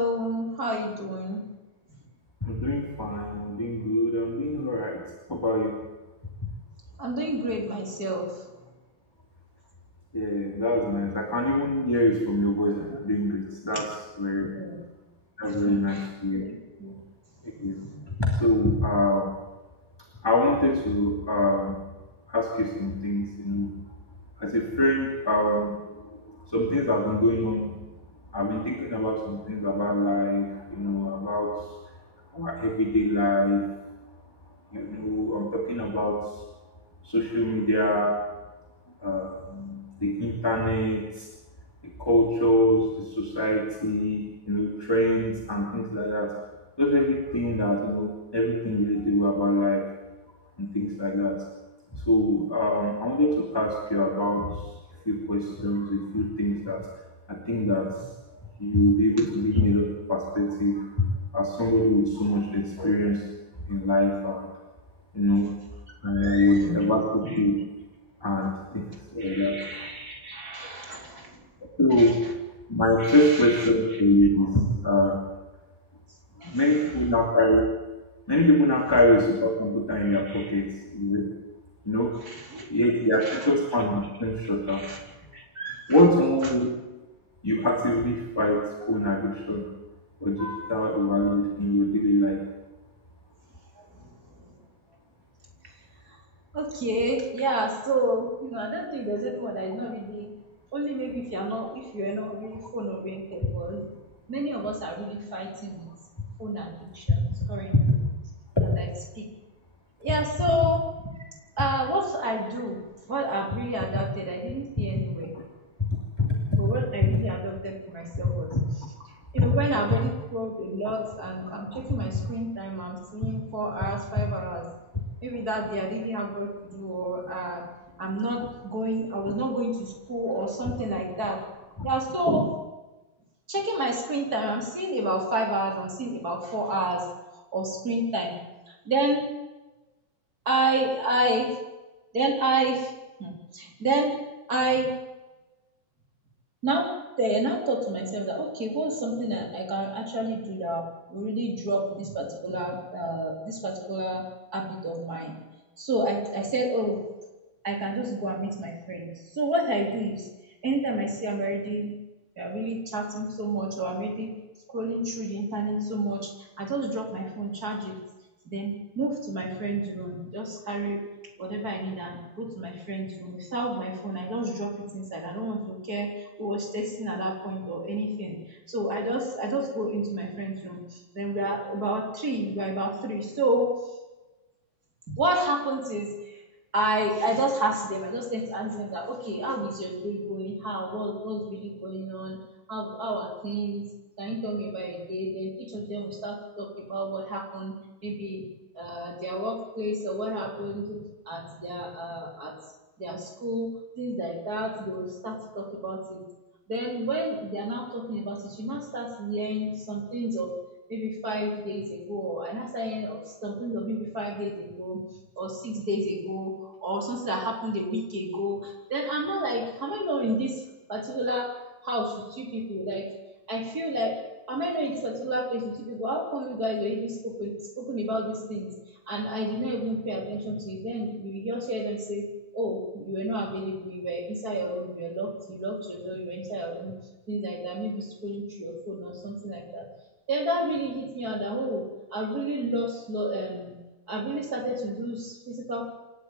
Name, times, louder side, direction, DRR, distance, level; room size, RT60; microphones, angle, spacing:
voice 1, 0.0-1.4 7.0-8.4 14.5-14.8 15.4-16.1 16.4-16.9 17.5-17.9 66.1-66.6 67.2-67.4 68.9-71.4 72.0-72.1 73.0-74.0 76.4-76.9 80.0-80.5 82.2-82.7 83.2-83.5 84.4-85.0 85.3-85.8 93.8-94.5 96.5-100.3 100.7-103.9 104.3-105.9 106.4-107.7 108.6-108.9 109.2-109.3 110.0-110.8 111.6-112.8 113.1-115.3 116.6-118.5 119.3-124.7 125.2-127.6 128.0-131.4 131.8-132.5 133.5-137.0 137.3-138.4 138.7-139.2 140.5-141.5 142.1-142.9 143.2-144.1 144.5-144.9 146.6-146.9 147.2-150.8 151.1-154.2 154.5-155.4 155.8-157.0 157.6-160.3 160.6-161.9 162.4-164.3 164.7-166.3 166.6-167.9 168.5-171.0 171.4-176.1 176.4-183.7 185.2-186.3 186.7-192.4 192.7-193.8 194.2-197.7 198.0-198.4 198.7-202.5 203.0-203.7 204.0-206.2 206.7-210.5 210.9-215.0 215.4-220.6 220.9-221.5 221.8-223.1 223.5-224.2 224.5-228.7 229.1-232.3 232.5-236.9 237.3-239.8 240.3-241.8 242.1-243.8 244.1-245.8, right 1 dB, 45° right, 1 dB, 4.7 m, -30 dB
voice 2, 2.4-5.0 5.3-5.7 10.1-14.5 15.4-16.4 17.6-17.8 18.2-19.3 20.2-21.8 22.3-23.7 24.4-25.8 26.1-26.2 26.5-27.7 28.3-31.5 32.3-33.6 34.7-36.4 37.0-38.2 39.0-41.3 41.8-46.3 46.8-49.8 50.6-51.4 51.9-54.6 55.0-56.8 57.3-57.9 58.6-61.1 61.3-63.2 63.7-64.5 65.1-65.5 66.0-67.6 68.2-68.9 69.1-69.5 71.8-72.2 72.7-75.2 76.4-77.7 78.3-81.3 81.8-82.1 82.7-84.8 85.9-86.7 87.4-89.7 90.2-92.4 107.7-107.8 108.6-108.8 116.2-116.6 117.0-117.1 118.5-118.6 119.4-119.5 131.8-131.9, left 1 dB, 10° left, 1 dB, 2.8 m, -24 dB
28.0 x 12.0 x 9.3 m, 1.1 s
omnidirectional pair, 2.2 m